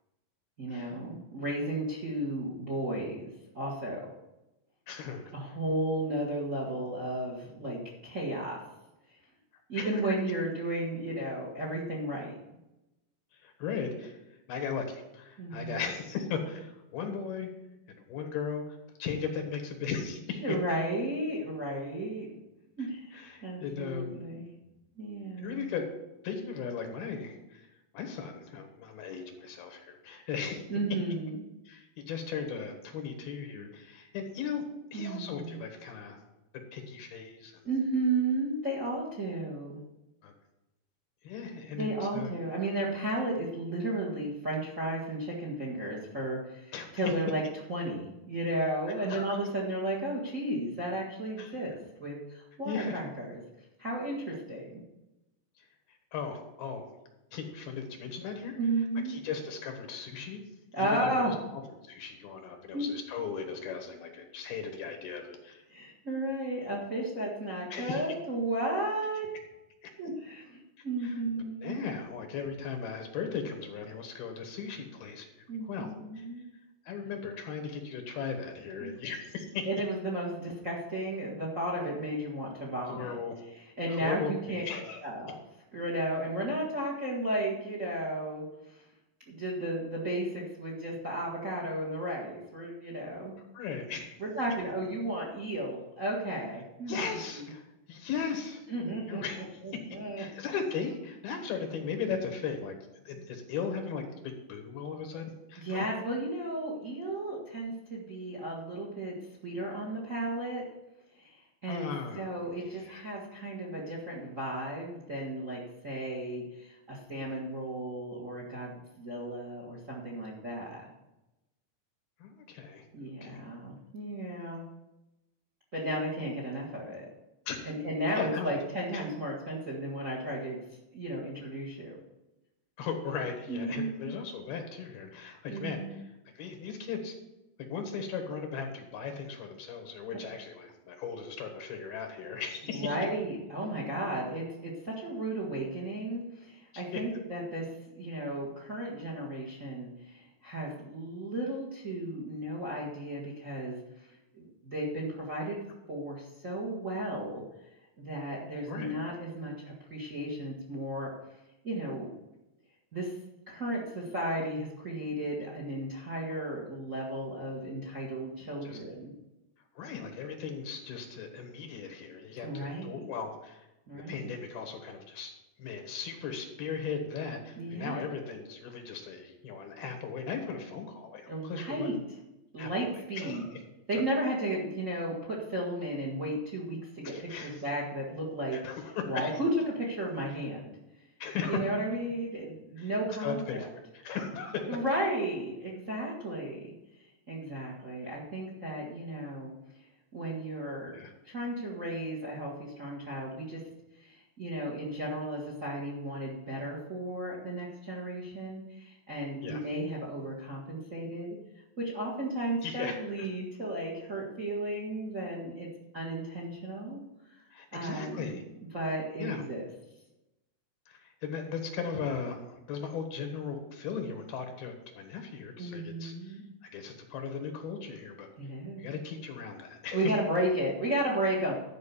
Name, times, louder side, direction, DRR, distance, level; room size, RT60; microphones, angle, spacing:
voice 1, 0.6-4.1 5.3-8.6 9.1-9.2 9.7-12.3 15.4-15.9 20.4-22.3 22.8-24.5 25.0-25.7 30.7-31.4 34.9-35.6 37.6-39.8 41.7-47.4 47.7-53.4 53.8-54.8 58.6-59.1 60.7-61.3 62.7-62.9 65.7-69.3 70.0-71.9 75.5-76.4 78.8-78.9 79.6-83.2 83.5-84.6 85.0-85.3 85.7-88.8 89.3-93.3 94.2-97.5 98.7-100.2 105.6-109.1 109.4-110.6 111.1-120.8 122.9-124.6 125.7-127.0 127.6-130.6 130.9-132.0 133.5-134.1 135.5-135.9 142.7-147.7 147.9-153.8 154.0-155.6 155.9-157.4 158.0-161.1 161.6-162.1 162.9-163.1 163.5-169.1 172.4-173.0 173.9-174.3 177.6-178.0 181.3-181.9 182.5-183.5 183.9-188.6 189.0-190.7 191.4-193.4 194.7-196.7 197.3-199.5 200.1-200.9 201.2-203.6 204.0-211.4 211.8-215.7 215.9-217.0 217.3-217.4 217.7-218.4 218.7-219.6 225.6-226.4 228.4-228.8 229.9-231.5, right 1 dB, 35° right, -2 dB, 1.2 m, -34 dB
voice 2, 4.9-5.3 9.7-10.2 13.4-14.2 14.5-17.5 17.9-20.4 23.1-24.2 25.4-25.9 26.2-27.7 27.9-30.7 31.7-34.6 34.9-36.2 36.7-37.6 40.2-40.3 41.2-42.3 46.7-46.9 47.1-47.2 49.0-49.4 51.4-51.5 52.6-53.0 55.6-56.9 57.3-58.6 59.1-60.4 60.8-61.6 61.9-65.6 67.7-68.1 69.8-69.9 71.0-71.2 71.6-75.3 75.7-75.9 76.2-76.3 76.9-79.7 82.9-83.4 83.9-85.1 93.5-94.2 96.9-97.6 97.9-98.7 99.1-99.6 100.2-102.7 103.1-104.1 104.5-105.9 111.7-113.0 122.2-122.8 123.2-123.3 127.5-127.7 128.2-128.6 128.9-129.1 132.8-136.0 136.4-137.2 137.7-143.0 146.7-147.0 158.7-159.0 168.6-168.8 169.8-173.6 173.9-175.3 175.6-181.9 182.6-183.6 183.9-184.0 187.1-187.6 188.5-189.3 191.2-191.7 192.8-192.9 193.2-194.7 200.9-201.1 209.4-209.6 212.6-213.3 217.5-218.4 219.2-219.4 220.9-226.4 226.7-228.3 228.8-230.1, left 6 dB, 90° left, 5 dB, 3.5 m, -37 dB
12.0 x 5.1 x 7.1 m, 0.94 s
omnidirectional pair, 4.3 m